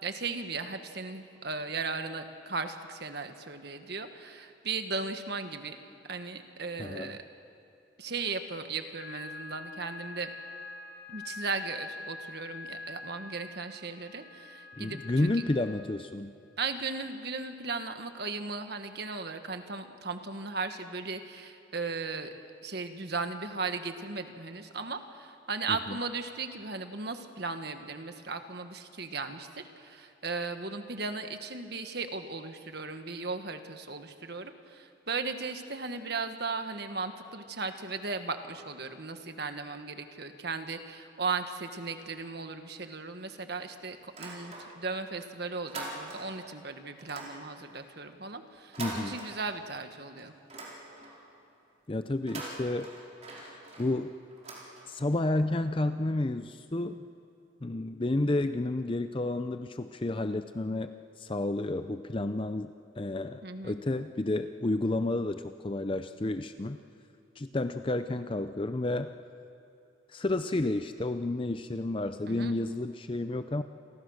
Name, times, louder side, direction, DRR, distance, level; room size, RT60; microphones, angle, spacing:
voice 1, 0.0-5.8 6.1-7.2 8.0-10.3 11.1-15.3 16.6-22.3 22.6-50.3 63.4-63.8 72.2-72.5, right 4 dB, 55° right, 7 dB, 1.5 m, -37 dB
voice 2, 6.8-7.2 14.8-16.3 25.9-26.0 48.8-49.2 51.9-52.9 53.4-54.1 54.9-57.0 57.6-62.7 63.0-66.8 67.4-69.1 70.1-73.6, left 2 dB, 25° left, 9 dB, 0.5 m, -31 dB
sound 1, 9.0-15.8, left 3 dB, 60° left, 7.7 m, -44 dB
sound 2, 44.0-45.0 45.3-46.5 47.0-49.8 50.2-51.3 52.1-55.2, right 2 dB, 35° right, 4.5 m, -44 dB
29.5 x 23.5 x 6.5 m, 2.7 s
head